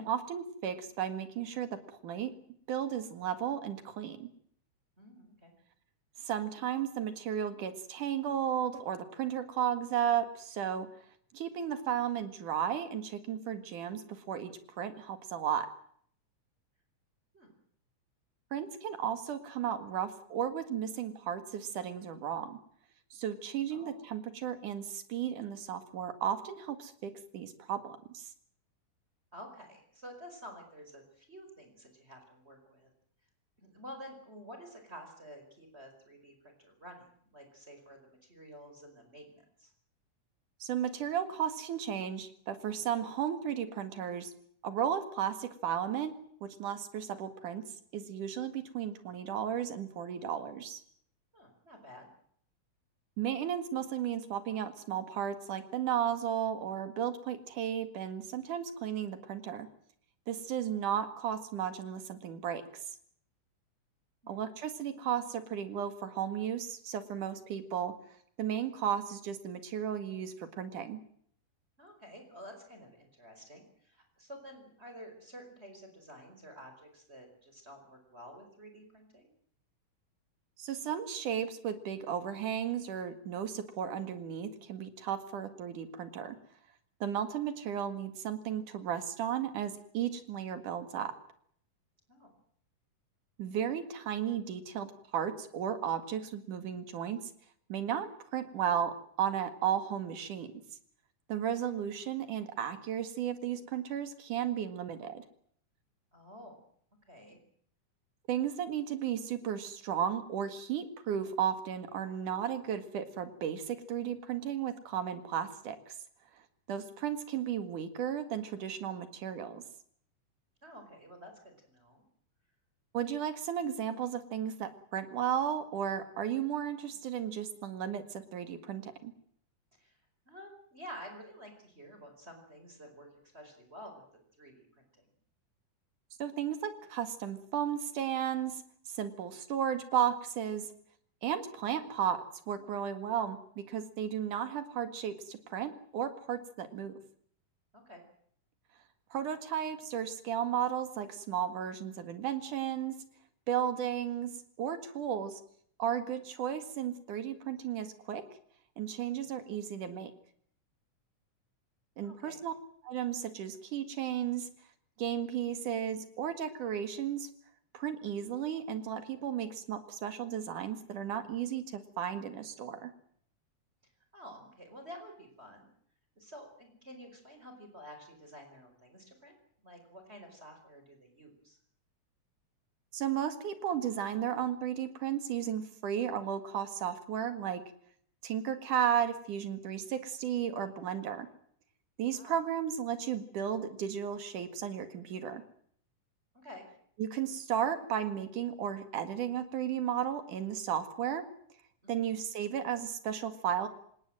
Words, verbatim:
Often fixed by making sure the plate build is level and clean. Mm, okay. Sometimes the material gets tangled or the printer clogs up, so keeping the filament dry and checking for jams before each print helps a lot. Hmm. Prints can also come out rough or with missing parts if settings are wrong. So, changing the Oh, temperature and speed in the software often helps fix these problems. okay. So it does sound like there's a few things that you have to work with. Well, then, what does it cost to keep a three D printer running? Like, say, for the materials and the maintenance? So, material costs can change, but for some home three D printers, a roll of plastic filament, which lasts for several prints, is usually between twenty dollars and forty dollars. Huh, not bad. Maintenance mostly means swapping out small parts like the nozzle or build plate tape and sometimes cleaning the printer. This does not cost much unless something breaks. Hmm. Electricity costs are pretty low for home use, so for most people, the main cost is just the material you use for printing. Okay, well, that's kind of interesting. So then, are there certain types of designs or objects that just don't work well with three D printing? So, some shapes with big overhangs or no support underneath can be tough for a three D printer. The melted material needs something to rest on as each layer builds up. Oh, Very tiny detailed parts or objects with moving joints may not print well on a- all home machines. The resolution and accuracy of these printers can be limited. oh, okay. Things that need to be super strong or heat proof often are not a good fit for basic three D printing with common plastics. Those prints can be weaker than traditional materials. Oh, okay. Well, that's good to know. Would you like some examples of things that print well, or are you more interested in just the limits of three D printing? Um, yeah, I'd really like to hear about some things that work especially well with the three D printing. So, things like custom foam stands, simple storage boxes, and plant pots work really well because they do not have hard shapes to print or parts that move. Okay. Prototypes or scale models, like small versions of inventions, buildings, or tools, are a good choice since three D printing is quick and changes are easy to make. And Okay. personal items such as keychains, game pieces, or decorations print easily and let people make sm- special designs that are not easy to find in a store. Oh, okay. Well, that would be fun. So, uh, can you explain how people actually design their own things to print? Like, what kind of software do they use? So, most people design their own three D prints using free or low cost software like Tinkercad, Fusion three sixty, or Blender. These Oh, programs let you build digital shapes on your computer. okay. You can start by making or editing a three D model in the software, then you Hmm. save it as a special file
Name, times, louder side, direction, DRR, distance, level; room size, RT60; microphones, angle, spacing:
voice 1, 0.0-2.3 2.7-4.3 6.3-10.9 11.3-15.7 18.5-22.6 23.1-28.3 40.6-44.3 44.6-46.1 46.4-47.6 47.9-50.8 53.2-59.7 60.3-62.6 64.3-67.9 68.4-71.0 80.6-86.4 87.0-91.1 93.4-97.2 97.7-100.5 101.3-105.2 108.3-115.8 116.7-119.6 122.9-129.1 136.2-138.6 138.9-140.7 141.2-142.2 142.5-147.0 149.1-152.9 153.5-155.4 155.8-158.2 158.8-160.1 162.0-162.5 162.8-164.5 165.0-167.3 167.7-172.9 182.9-187.6 188.2-191.3 192.0-195.4 197.0-201.3 201.9-203.7, right 9 dB, 75° right, 9 dB, 3.4 m, -34 dB
voice 2, 5.0-5.5 17.3-17.5 23.7-23.9 29.3-32.9 33.6-39.7 51.3-52.1 64.2-64.4 71.8-79.3 92.1-92.3 106.1-106.6 107.1-107.4 120.6-122.0 129.8-130.0 130.2-134.0 134.4-135.1 147.7-148.0 162.0-162.4 174.1-175.7 176.1-181.6 192.1-192.3 196.3-196.7 201.8-202.1, equal, 20° right, 5 dB, 5.0 m, -50 dB
26.5 x 19.5 x 7.7 m, 0.64 s
omnidirectional pair, 3.6 m